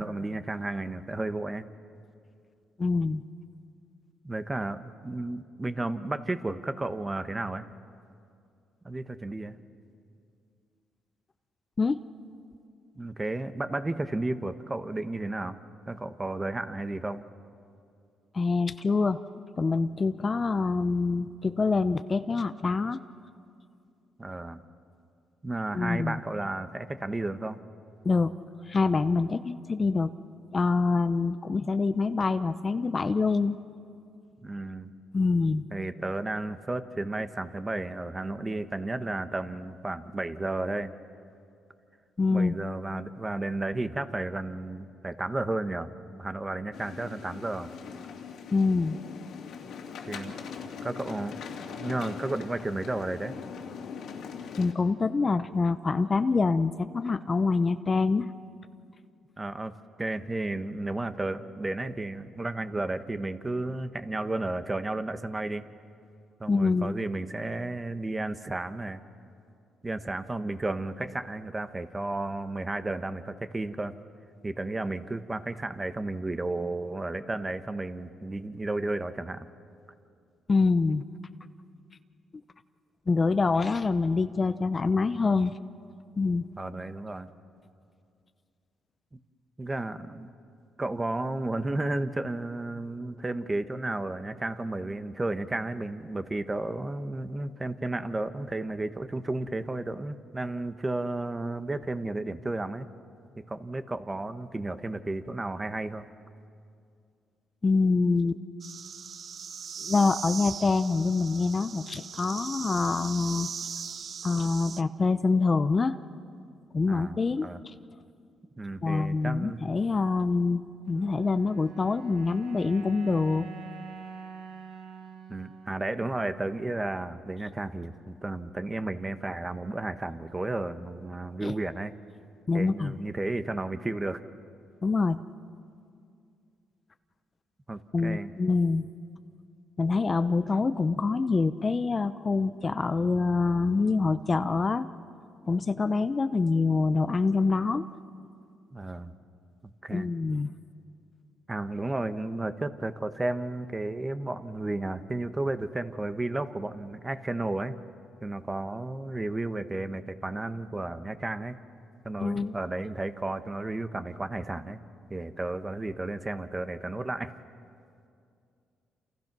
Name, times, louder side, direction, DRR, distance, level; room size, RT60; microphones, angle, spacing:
voice 1, 0.0-1.7 4.2-7.7 8.8-9.6 12.9-15.6 15.9-17.3 24.2-24.6 25.4-27.6 34.4-34.9 35.7-40.9 42.3-47.7 50.1-50.3 50.8-51.4 51.8-53.3 59.4-59.7 60.0-65.6 66.4-69.0 69.8-73.9 74.4-79.5 86.6-87.3 89.6-90.3 90.8-102.9 103.5-106.1 116.9-117.6 118.6-119.8 125.3-131.9 132.5-134.2 137.7-138.3 148.7-149.1 149.8-150.1 151.5-157.8 158.2-161.6 162.0-164.8 165.1-167.3, right 2 dB, 20° right, 10 dB, 1.2 m, -33 dB
voice 2, 2.8-3.2 11.8-12.0 18.3-19.2 19.6-23.0 25.7-26.2 28.0-28.3 28.7-30.1 30.5-33.6 35.1-35.7 42.2-42.5 48.5-49.0 54.6-58.3 66.5-66.9 80.5-81.0 83.1-85.5 86.2-86.5 107.6-108.4 109.8-113.5 114.2-115.9 116.7-117.5 118.8-123.5 131.4-131.5 132.5-133.0 134.8-135.2 137.9-138.9 139.8-144.9 145.5-147.8 149.9-150.5 162.2-162.5, left 4 dB, 30° left, 11 dB, 0.7 m, -25 dB
sound 1, 46.7-54.7, left 6 dB, 75° left, 3.0 m, -41 dB
sound 2, 108.6-114.8, right 6 dB, 50° right, 0.7 m, -39 dB
sound 3, 120.9-127.3, right 6 dB, 80° right, 2.0 m, -46 dB
29.0 x 28.0 x 6.2 m, 2.4 s
cardioid pair, 90°, 0 cm